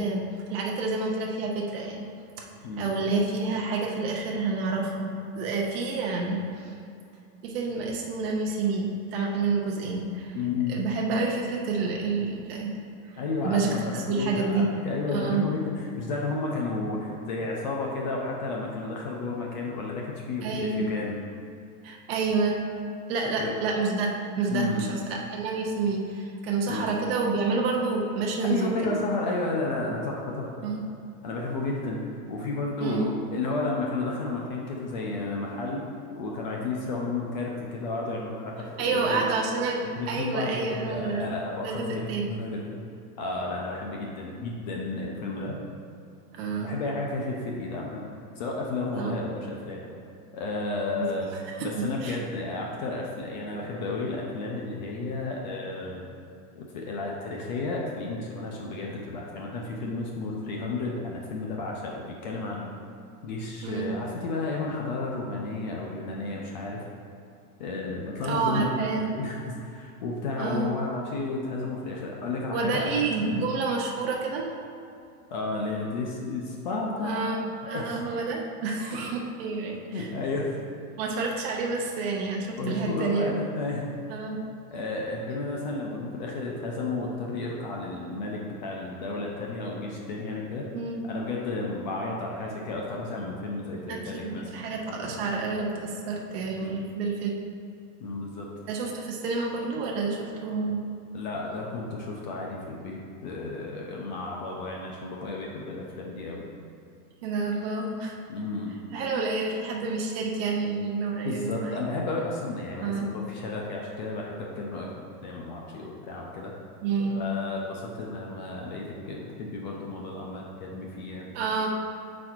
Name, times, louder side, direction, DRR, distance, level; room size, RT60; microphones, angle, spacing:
voice 1, 0.0-2.1 2.4-6.7 7.4-10.4 10.7-12.8 13.0-14.7 15.1-15.5 20.4-20.9 21.8-22.6 23.1-24.1 24.4-29.0 30.6-30.8 32.8-33.1 38.8-41.3 41.6-42.3 46.4-46.7 49.0-49.2 51.0-51.1 51.6-52.2 63.6-63.9 68.2-69.1 70.4-70.7 72.5-74.5 77.0-77.4 77.7-80.1 81.0-83.4 84.1-84.4 90.7-91.1 93.9-97.4 98.7-100.9 107.2-108.2 108.9-111.8 112.8-113.1 116.8-117.2 121.3-121.7, right 4 dB, 40° right, -1 dB, 0.8 m, -29 dB
voice 2, 10.3-10.8 13.2-21.2 23.2-23.5 24.5-24.9 26.7-26.9 28.5-30.7 31.2-32.0 32.3-39.3 39.8-42.8 43.2-45.6 46.6-48.0 48.4-49.8 50.3-51.3 51.6-56.1 56.5-62.7 63.2-66.8 67.6-73.5 75.3-77.4 77.6-78.0 79.9-80.6 82.6-84.1 84.7-90.7 91.0-94.5 94.8-95.1 96.5-96.8 98.0-98.5 101.1-106.4 108.3-108.7 111.2-116.5 117.1-121.3, left 3 dB, 30° left, -2 dB, 0.5 m, -32 dB
6.1 x 4.1 x 4.4 m, 2.5 s
supercardioid pair, 170°, 45 cm